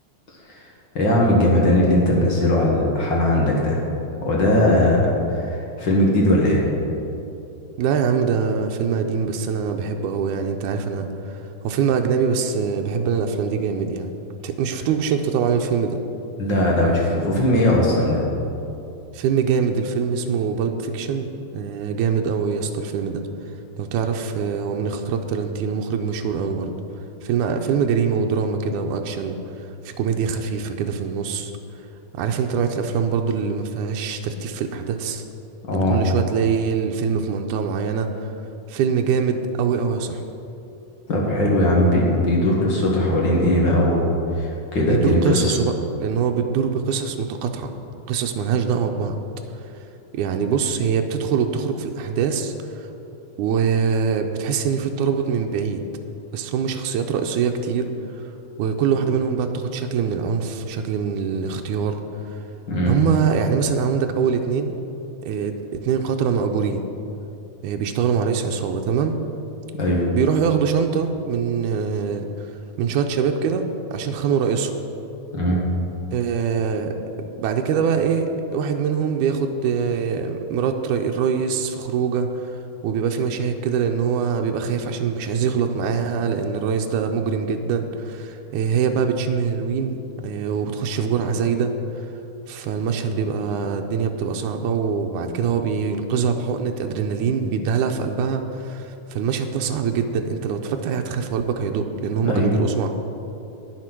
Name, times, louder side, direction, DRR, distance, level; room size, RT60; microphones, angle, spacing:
voice 1, 1.0-3.8 4.2-6.7 16.4-18.2 35.7-36.0 41.1-44.1 44.3-45.5 62.7-62.9 69.8-70.0 75.3-75.7 102.2-102.5, left 1 dB, 45° left, -3 dB, 2.0 m, -19 dB
voice 2, 7.8-11.4 11.6-14.1 14.4-16.0 19.1-23.2 23.8-26.7 27.2-29.4 29.9-31.5 32.1-35.2 35.7-38.1 38.7-40.2 44.8-47.7 48.1-49.2 50.1-52.9 53.4-55.8 56.3-57.9 58.6-62.0 62.3-62.4 62.9-64.8 65.2-66.8 67.6-69.2 70.1-72.5 72.8-74.7 76.1-82.4 82.8-90.0 90.2-91.7 92.0-92.1 92.5-102.9, right 6 dB, 85° right, 4 dB, 2.2 m, -23 dB
9.8 x 9.5 x 6.0 m, 2.8 s
omnidirectional pair, 3.5 m